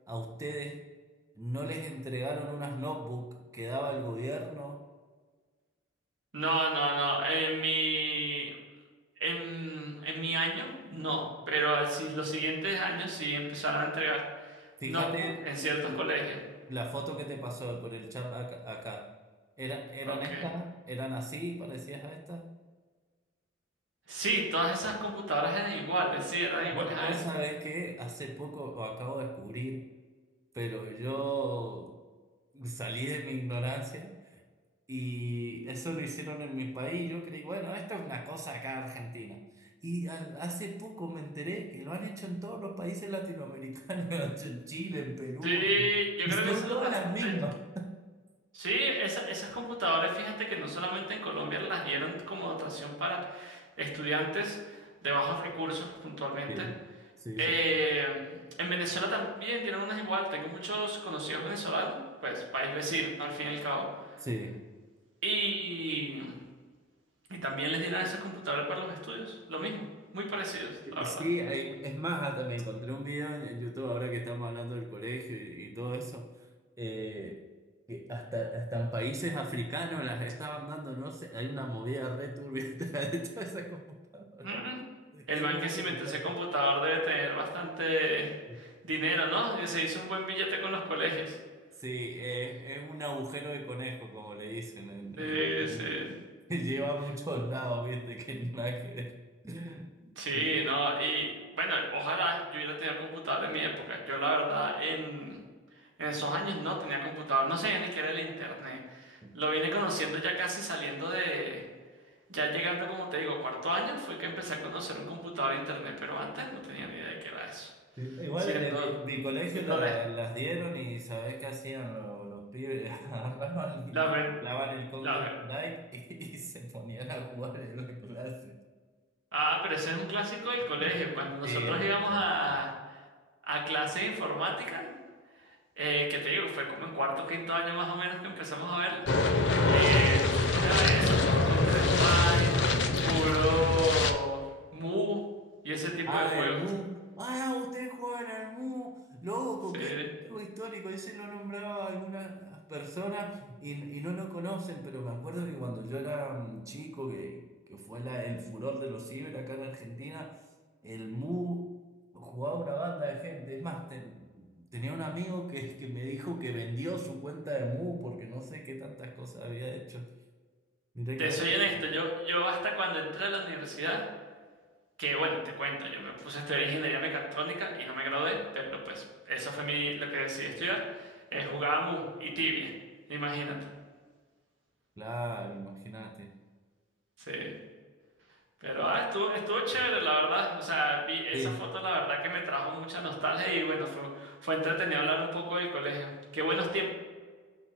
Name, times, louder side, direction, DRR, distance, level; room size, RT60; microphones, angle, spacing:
voice 1, 0.1-0.9 1.4-4.8 14.8-15.5 15.9-16.0 16.7-19.1 19.6-22.5 26.7-29.9 30.5-31.9 32.5-34.4 34.9-45.9 46.3-47.9 56.5-56.8 57.2-57.6 64.2-64.6 70.9-76.3 76.8-77.5 77.9-84.6 85.1-86.3 88.5-88.6 91.8-95.9 96.5-99.9 100.3-100.6 109.2-109.3 118.0-124.0 124.4-128.6 130.8-131.0 131.4-132.6 146.1-149.9 150.2-160.4 160.8-161.8 162.1-164.5 164.7-170.1 170.9-171.4 171.7-171.8 185.0-186.3 191.3-191.7, right 1 dB, 15° right, 3 dB, 0.5 m, -37 dB
voice 2, 6.3-8.5 9.2-16.4 20.0-20.4 24.1-27.2 45.4-46.9 47.2-47.3 48.5-56.7 57.4-62.0 62.2-64.2 65.2-66.4 67.3-69.8 70.1-71.1 84.4-84.8 85.3-91.4 95.2-96.2 100.2-105.4 106.0-111.6 112.3-117.7 118.5-118.8 119.5-119.9 123.9-124.3 125.0-125.3 129.3-133.0 133.5-134.9 135.8-144.4 144.7-145.2 145.6-146.6 149.7-150.1 171.2-174.0 175.0-182.7 183.1-183.6 187.3-187.6 188.6-196.9, right 1 dB, 90° right, 0 dB, 1.5 m, -32 dB
sound 1, 139.1-144.1, left 3 dB, 65° left, 0.6 m, -25 dB
5.9 x 4.0 x 5.7 m, 1.4 s
head